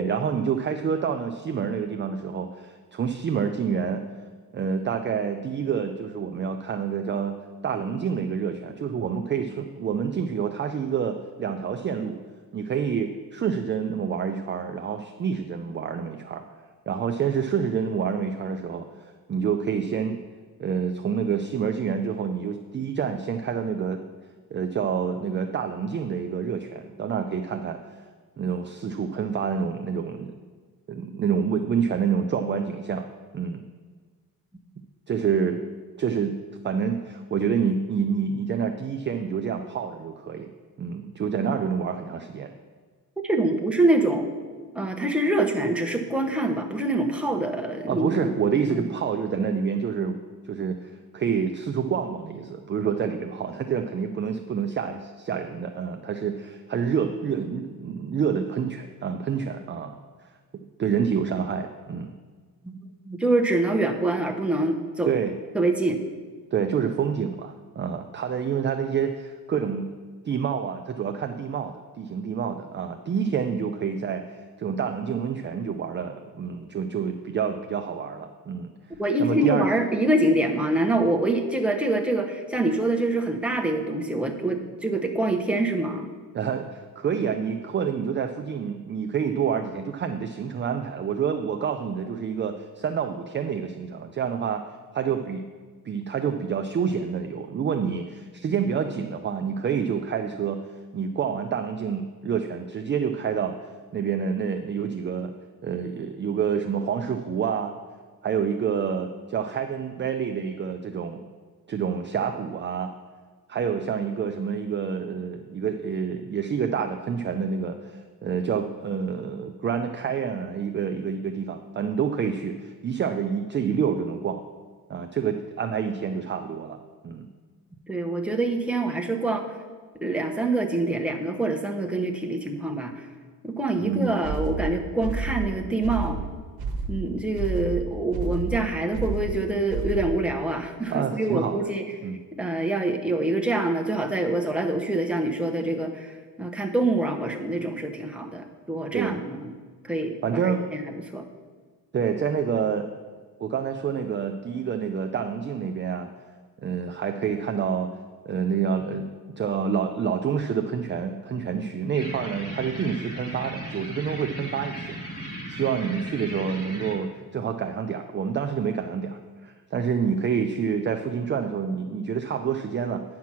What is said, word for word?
然后你就开车到那西门那个地方的时候，从西门进园，呃，大概第一个就是我们要看那个叫大棱镜的一个热泉，就是我们可以顺我们进去以后，它是一个两条线路，你可以顺时针那么玩一圈，然后逆时针玩那么一圈，然后先是顺时针玩那么一圈的时候，你就可以先呃从那个西门进园之后，你就第一站先开到那个呃叫那个大棱镜的一个热泉，到那儿可以看看那种四处喷发的那种那种那种温温泉的那种壮观景象，嗯，这是这是反正我觉得你你你你在那儿第一天你就这样泡着就可以，嗯，就在那儿就能玩很长时间。那这种不是那种呃它是热泉，只是观看吧，不是那种泡的啊？不是，我的意思是泡就是在那里面就是就是可以四处逛逛的意思，不是说在里面泡，它这样肯定不能不能吓吓人的，嗯，它是它是热热热的喷泉啊，喷泉啊，对人体有伤害，嗯，就是只能远观而不能走特别近，对，就是风景嘛，啊，它的因为它的一些各种地貌啊，它主要看地貌的地形地貌的啊，第一天你就可以在这种大棱镜温泉就玩了，嗯，就就比较比较好玩了。嗯，我一天就玩一个景点吗？难道我我一这个这个这个像你说的，这是很大的一个东西，我我这个得逛一天是吗？啊，可以啊，你或者你就在附近，你可以多玩几天，就看你的行程安排了。我说我告诉你的就是一个三到五天的一个行程，这样的话它就比比它就比较休闲的游。如果你时间比较紧的话，你可以就开着车，你逛完大棱镜热泉，直接就开到那边的那那有几个呃有个什么黄石湖啊。还有一个叫 Hidden Valley 的一个这种这种峡谷啊，还有像一个什么一个呃一个呃也是一个大的喷泉的那个呃叫呃 Grand Canyon 一个一个一个地方，反正都可以去，一下这一这一溜就能逛啊，这个安排一天就差不多了，嗯。对，我觉得一天我还是逛两三个景点，两个或者三个，根据体力情况吧。逛一个，我感觉光看那个地貌。嗯，这个我们家孩子会不会觉得有点无聊啊？啊所以我估计，呃，要有一个这样的，最好再有个走来走去的，像你说的这个，呃，看动物啊或什么那种是挺好的。如果这样可以，反正还不错。对，在那个我刚才说那个第一个那个大棱镜那边啊，嗯、呃，还可以看到呃那叫叫老老钟石的喷泉喷泉区那一块呢，它是定时喷发的，九十分钟会喷发一次。希望你们去的时候能够正好赶上点儿，我们当时就没赶上点儿，但是你可以去在附近转的时候，你你觉得差不多时间了，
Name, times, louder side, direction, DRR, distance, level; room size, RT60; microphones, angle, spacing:
voice 1, 0.0-4.0 4.5-12.2 12.5-16.4 16.9-18.9 19.3-20.2 20.6-24.0 24.5-28.0 28.4-30.3 30.9-33.1 33.3-33.6 35.1-35.6 36.0-36.4 36.6-40.5 40.8-42.5 47.9-50.2 50.4-60.0 60.5-62.1 65.1-65.4 66.5-69.9 70.2-78.7 79.2-79.7 86.3-94.6 94.9-95.4 95.9-100.6 100.9-103.6 103.9-105.3 105.6-107.8 108.2-111.2 111.7-112.9 113.5-124.4 124.9-127.3 133.8-134.2 140.9-141.7 142.0-142.2 148.9-149.2 150.2-150.7 151.9-152.9 153.4-156.1 156.6-157.9 158.3-165.0 165.5-173.0, right 7 dB, 30° right, 6 dB, 0.4 m, -28 dB
voice 2, 43.2-44.3 44.7-48.3 48.7-48.9 62.6-62.8 63.0-65.1 65.5-66.0 79.0-86.1 127.9-129.4 130.0-132.9 133.4-136.2 136.9-141.9 142.4-146.1 146.4-149.5 149.9-150.8 151.1-151.2, right 2 dB, 5° right, 2 dB, 0.9 m, -25 dB
sound 1, 134.2-140.3, right 4 dB, 80° right, 1.0 m, -30 dB
sound 2, 161.9-166.9, right 1 dB, 25° left, 2.4 m, -36 dB
9.4 x 5.9 x 6.0 m, 1.5 s
cardioid pair, 125°, 37 cm